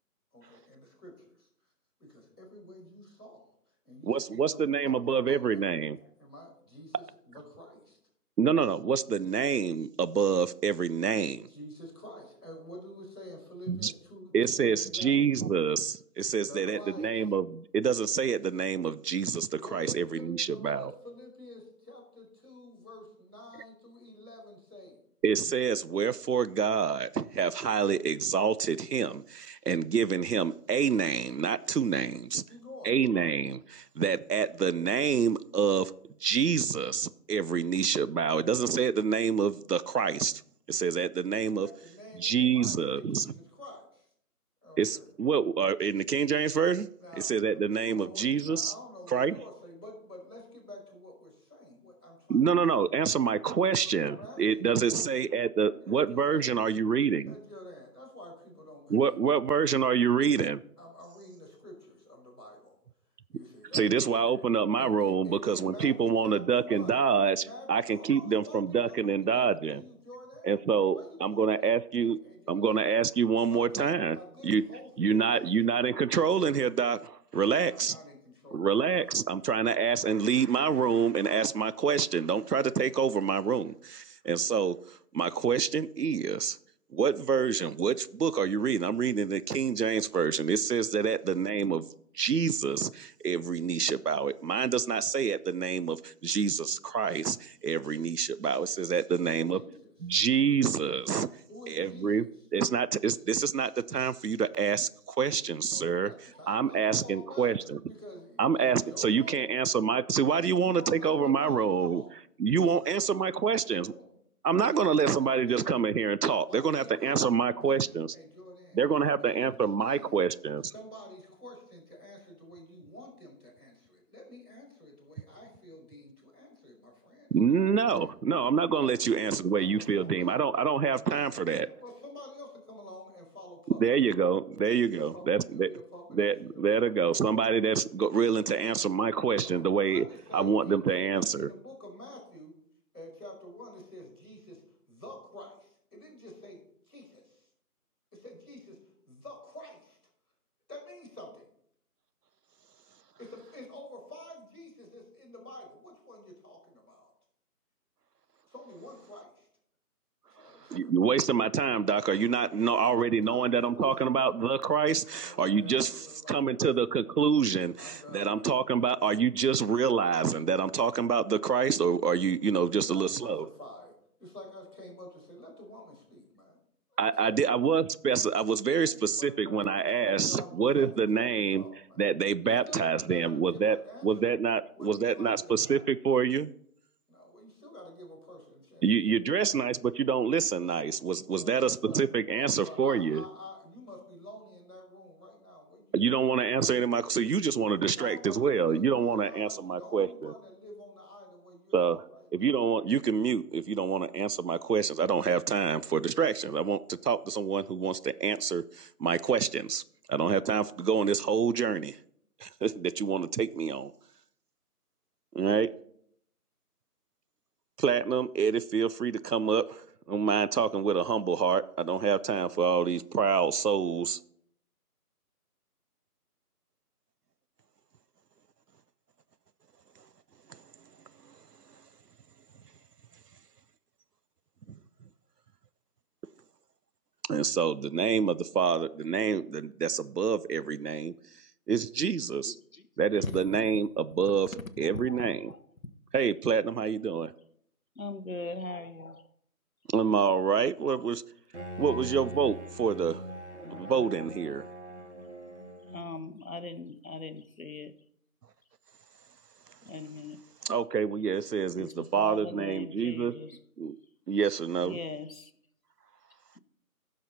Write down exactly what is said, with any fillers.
Okay, in the scriptures. Because every way you saw. What's what's the name above every name? Jesus the Christ. No, no, no. What's the name above every name? Jesus Christ. And what do we say in Philippians two? It says Jesus. It says that at the name of, it doesn't say at the name of Jesus the Christ, every knee shall bow. Philippians chapter two, verse nine through eleven say. It says, wherefore God hath highly exalted him and given him a name, not two names, a name, that at the name of Jesus every knee shall bow. It doesn't say at the name of the Christ. It says at the name of Jesus. It's well uh, in the King James Version. It says at the name of Jesus Christ. But but let's get back to what we're saying. What I'm trying no, no, no. Answer my question. It does it say at the what version are you reading? That's why people don't. What what version are you reading? I'm reading the scriptures of the Bible. See, this is why I open up my room, because when people want to duck and dodge, I can keep them from ducking and dodging. And so I'm going to ask you. I'm going to ask you one more time. You you not you not in control in here, Doc. Relax, relax. I'm trying to ask and lead my room and ask my question. Don't try to take over my room. And so my question is, what version, which book are you reading? I'm reading the King James Version. It says that at the name of Jesus, every knee shall bow. It. Mine does not say at the name of Jesus Christ, every knee shall bow. It says at the name of Jesus. Every it's not it's, this is not the time for you to ask questions, sir. I'm asking questions. I'm asking, so you can't answer my. See, why do you want to take over my role? You won't answer my questions. I'm not going to let somebody just come in here and talk. They're going to have to answer my questions. They're going to have to answer my questions. Somebody's question to answer it the way you want them to answer it. Let me answer it the way I feel deemed to answer it, my friend. No, no, I'm not going to let you answer the way you feel deemed. I don't. I don't have time for that. Well, somebody else will come along and follow. There you go. There you go. That's that. That there to go. Somebody that's willing to answer my question the way I want them to answer. It's, a, it's over five Jesuses in the Bible. Which one you're talking about? It's only one Christ. You're wasting my time, Doc. Are you not know, already knowing that I'm talking about the Christ? Are you just coming to the conclusion that I'm talking about? Are you just realizing that I'm talking about the Christ, or are you, you know, just a little slow? It's like I came up to say, let the woman speak, man. I, I did. I was speci- I was very specific when I asked, "What is the name that they baptized them?" Was that was that not was that not specific for you? No, well, you still got to give a person a chance. You you dress nice, but you don't listen nice. Was was that a specific answer for you? I, I, you must be lonely in that room right now. You don't want to answer any of my. So you just want to distract as well. You don't want to answer my question. So. If you don't want, you can mute if you don't want to answer my questions. I don't have time for distractions. I want to talk to someone who wants to answer my questions. I don't have time to go on this whole journey that you want to take me on. All right. Platinum, Eddie, feel free to come up. I don't mind talking with a humble heart. I don't have time for all these proud souls. And so the name of the Father, the name that's above every name is Jesus. That is the name above every name. Hey, Platinum, how you doing? I'm good. How are you? I'm all right. What was what was your vote for the voting here? Um, I didn't I didn't see it. Wait a minute. Okay, well, yeah, it says, is the Father's name Jesus? Jesus? Yes or no? Yes.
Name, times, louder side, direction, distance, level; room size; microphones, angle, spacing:
voice 1, 0.3-1.7 2.0-5.7 5.9-8.0 11.5-15.3 16.4-17.3 19.5-25.0 32.5-32.9 37.5-37.8 41.6-44.1 44.6-45.1 47.0-47.6 47.8-53.5 54.0-55.3 55.6-56.6 57.2-59.2 59.6-60.1 60.8-62.7 63.3-64.4 64.8-70.6 70.9-71.7 71.9-72.8 73.5-75.5 77.4-79.6 91.1-91.2 99.1-99.9 101.5-102.5 105.7-109.6 110.4-112.1 112.7-114.2 114.5-115.7 116.4-120.1 120.7-128.1 128.7-130.4 131.3-134.0 134.7-137.5 138.4-142.5 142.9-147.5 148.1-150.0 150.7-151.4 153.2-157.1 158.5-159.5 160.3-161.1 162.6-164.4 165.1-166.6 167.8-168.8 169.1-169.3 172.6-173.9 174.2-176.6 176.9-177.6 178.8-184.3 184.7-185.8 187.1-189.8 191.3-196.2 196.8-197.2 197.6-202.6, left 1 dB, 5° left, 3.2 m, -48 dB
voice 2, 4.0-6.0 8.4-11.5 13.7-13.9 14.3-20.9 25.2-32.4 32.8-35.9 36.2-40.4 40.7-41.7 42.2-43.2 44.8-46.9 47.2-48.7 49.1-49.4 52.3-57.3 58.9-60.6 63.7-69.8 70.4-72.2 72.5-74.2 74.4-74.6 75.0-78.0 78.5-86.6 86.9-91.9 92.1-99.6 100.0-101.3 101.7-102.2 102.5-106.1 106.5-107.8 108.4-112.0 112.4-113.9 114.4-118.1 118.7-120.6 127.3-131.7 133.8-135.7 136.1-140.1 140.3-141.5 160.7-173.4 177.0-181.6 182.0-183.8 184.0-186.5 188.8-193.2 195.9-200.3 201.7-202.0 202.3-209.8 210.1-212.0 212.4-213.9 215.3-215.7 217.8-224.2 234.7-234.8 237.3-241.1 241.7-242.6 243.0-245.5 246.1-247.3 249.9-251.2 251.8-253.2 253.7-254.6 260.6-263.3 263.8-264.0 264.3-265.0, right 7 dB, 80° right, 0.6 m, -27 dB
voice 3, 244.8-245.2 245.5-245.6 248.0-249.2 250.9-251.0 251.9-252.0 255.6-257.9 259.8-260.4 261.7-263.6 264.8-265.5, left 3 dB, 60° left, 1.0 m, -40 dB
Bowed string instrument, 251.5-256.3, right 1 dB, 50° right, 0.9 m, -41 dB
15.5 x 6.4 x 4.1 m
figure-of-eight pair, 170°, 47 cm